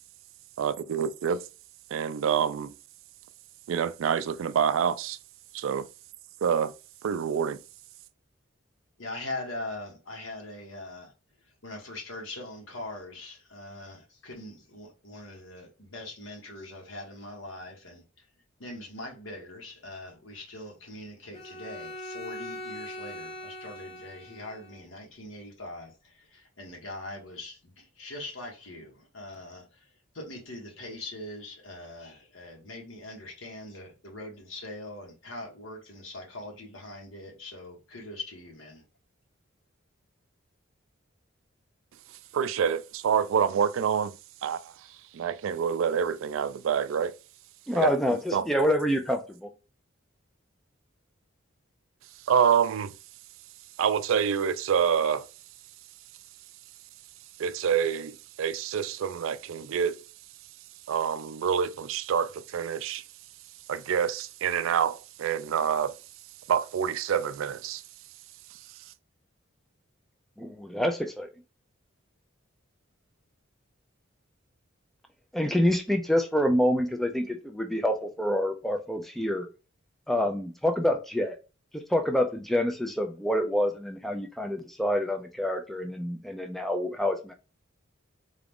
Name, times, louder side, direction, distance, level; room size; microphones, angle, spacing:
voice 1, 0.6-1.4 1.9-2.7 3.7-5.2 5.5-5.9 6.4-6.7 7.0-7.6 42.3-44.1 44.4-44.7 45.1-47.1 47.7-48.5 52.3-52.9 53.8-55.3 57.4-60.0 60.9-63.0 63.7-66.0 66.5-67.8, right 7 dB, 75° right, 0.3 m, -27 dB
voice 2, 9.0-11.1 11.6-18.0 18.6-29.9 30.1-38.8, left 2 dB, 75° left, 1.4 m, -42 dB
Bowed string instrument, 21.3-24.8, left 1 dB, 30° left, 0.9 m, -41 dB
voice 3, 47.7-49.5 70.4-71.3 75.3-79.5 80.1-81.4 81.7-87.3, equal, ahead, 0.3 m, -27 dB
3.8 x 2.4 x 3.5 m
head